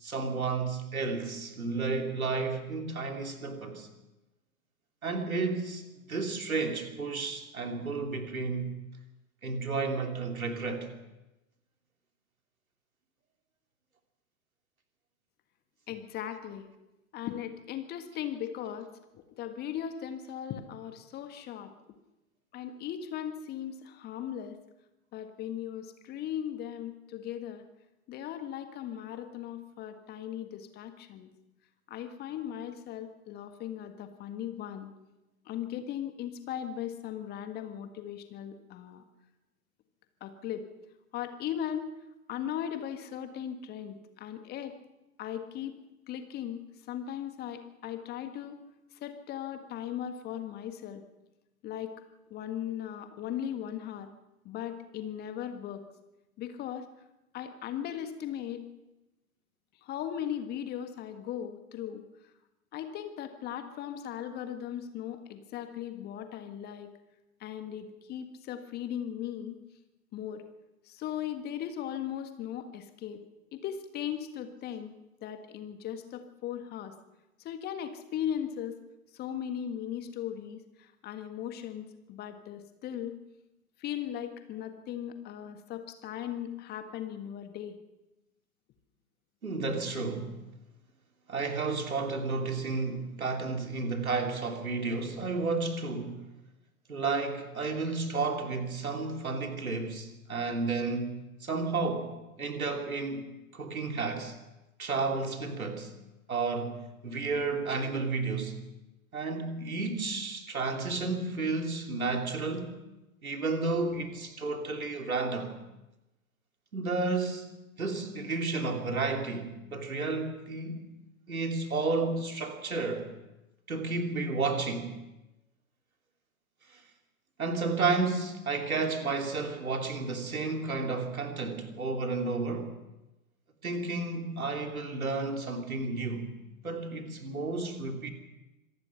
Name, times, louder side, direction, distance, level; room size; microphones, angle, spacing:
voice 1, 0.0-3.9 5.0-5.8 6.1-8.7 9.4-10.9 89.4-90.4 91.3-96.2 96.9-104.4 104.8-105.9 106.3-108.6 109.1-112.7 113.2-115.5 116.7-117.5 117.8-120.8 121.3-123.1 123.7-124.9 126.7-126.8 127.4-132.7 133.6-136.3 136.6-138.1, right 3 dB, 70° right, 3.3 m, -32 dB
voice 2, 15.9-16.7 17.1-18.9 19.1-21.7 22.5-24.6 25.1-27.6 28.1-31.3 31.9-34.9 35.4-39.0 40.2-40.6 41.1-41.8 42.3-44.7 45.2-45.7 46.1-46.6 46.9-48.6 49.0-51.0 51.6-51.9 52.3-54.1 54.4-55.8 56.4-56.8 57.3-58.6 59.8-62.0 62.7-66.9 67.4-69.6 70.1-70.4 70.8-73.2 73.5-75.0 75.2-76.9 77.4-78.8 79.1-83.1 83.8-87.8, left 10 dB, 20° left, 1.6 m, -38 dB
25.5 x 18.5 x 5.8 m
figure-of-eight pair, 110°, 43 cm